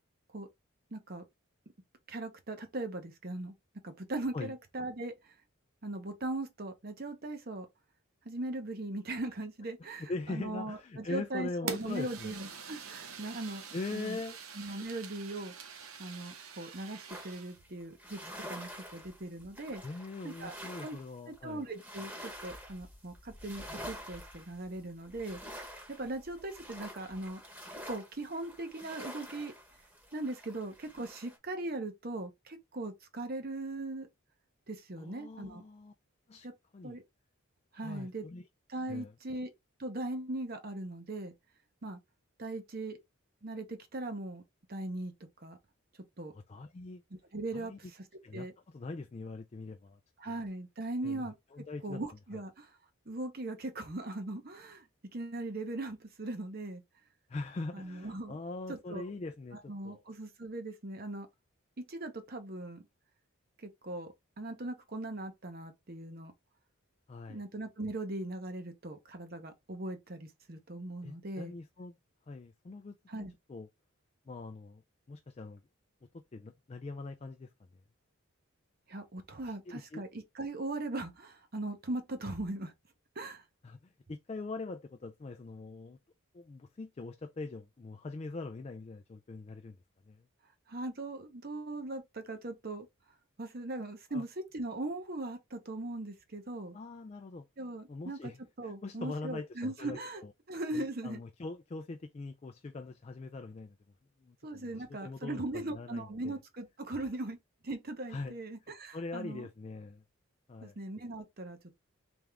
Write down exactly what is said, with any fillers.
こう、なんか、キャラクター例えばですけど、あの、なんか豚のはい。キャラクターで、あの、ボタンを押すと「ラジオ体操始めるブヒ」みたいな感じで、あええ、なの、ラジオええ、そ体操れ面のメロディ白いですね。ーを、なあの、その、ええ。あの、メロディーを、あの、こう流してくれるっていうグッズとかも結構出てるので、なんか、ええ、面白い、それは、はい。ちょっと、あの、もう勝手にポチッと押して流れるので、やっぱラジオ体操ってなんか、あの、こう基本的な動きなんですけど、結構しっかりやると結構疲れるですよね。あの、ああ、やっ確かに。ぱりははい、い、で、それいいですだいいね。ちとだいにがあるので、まあ、だいいち慣れてきたらもうだいにとか、ちょっと、あ、だいにあの、レベルアッだいにプさせ確かにやってたことないですね、言われてみれば。ちょっと、はい、だいにはええ、基本結構だいいちだったんで、はい。動きが動きが結構、あの、いきなりレベルアップするので、あの、ああ、それちょっと、いいですね、あの、ちょっと。お勧めですね。あの、いちだと多分、結構、あ、なんとなくこんなのあったなっていうの、はい。なんとなくメロディー流れると体が覚えたりすると思うえ、ちなみのでにそのはい、そのグッズってちょはい。っと、まあ、あの、もしかして、あの、音ってな鳴り止まない感じですかね？いや、音は確かいっかい終われば、あの、止まったと思います。いっかい終わればってことは、つまりその、おもスイッチを押しちゃった以上、もう始めざるを得ないみたいな状況になれるんですかね？はあ、どうどうだったかちょっと忘れなんか、であ。もスイッチのオンオフはあったと思うんですけど、ああ、なるほど。でも、ももしなんかちょっともし止まら面白いないとしたら、それはちょっと、そうですあ、もね。うきょ強制的にこう習慣として始めざるを得ないので、もう、もうちょっともうそうですね、なんか、それ仕事に戻るも目の、とかにならあの、目のないので付くところに置いていただいはい、て、それありであのすね。はい。そうですね、目が合ったらちょ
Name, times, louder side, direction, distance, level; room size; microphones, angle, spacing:
voice 1, 0.9-1.2 2.1-3.5 3.8-5.4 5.8-7.7 8.2-13.6 13.9-14.2 14.6-15.5 16.0-18.2 18.5-19.8 20.2-20.5 20.8-21.0 21.3-25.4 25.9-27.4 27.9-29.5 30.1-34.1 34.7-35.6 36.4-36.5 36.8-37.0 37.7-38.2 38.7-39.5 39.8-41.3 41.8-42.0 42.4-43.0 43.4-44.4 44.7-45.1 45.4-45.6 46.2-46.3 47.3-48.0 48.3-48.5 50.2-51.3 51.8-52.7 53.1-54.9 55.1-56.8 57.7-58.4 58.7-59.0 59.5-61.3 61.8-62.9 63.6-66.3 67.3-71.6 73.1-73.3 78.9-82.7 83.2-83.4 90.7-92.9 93.4-96.8 97.6-98.3 98.6-100.2 100.5-101.2 104.4-107.4 107.6-109.5 110.6-111.7, right 2 dB, 45° right, 0.8 m, -39 dB
voice 2, 9.8-12.3 13.7-14.4 19.8-21.6 35.0-35.9 36.3-36.5 36.7-37.0 37.8-38.5 38.9-39.4 46.3-47.0 47.5-47.8 48.2-50.0 50.3-50.4 51.0-52.0 57.3-60.0 67.1-67.4 71.0-72.0 72.3-73.0 73.5-73.7 74.3-74.8 75.1-75.6 76.3-77.5 79.5-80.0 83.6-86.0 86.3-89.8 90.1-90.2 94.1-94.2 96.7-97.5 97.9-100.3 100.7-103.8 104.2-106.4 108.1-108.3 108.9-110.0 110.5-110.8, left 3 dB, 30° left, 0.3 m, -42 dB
Fire, 11.7-17.6, right 5 dB, 80° right, 0.9 m, -45 dB
sound 1, 17.1-31.4, equal, 10° right, 1.0 m, -48 dB
3.5 x 3.4 x 3.3 m
head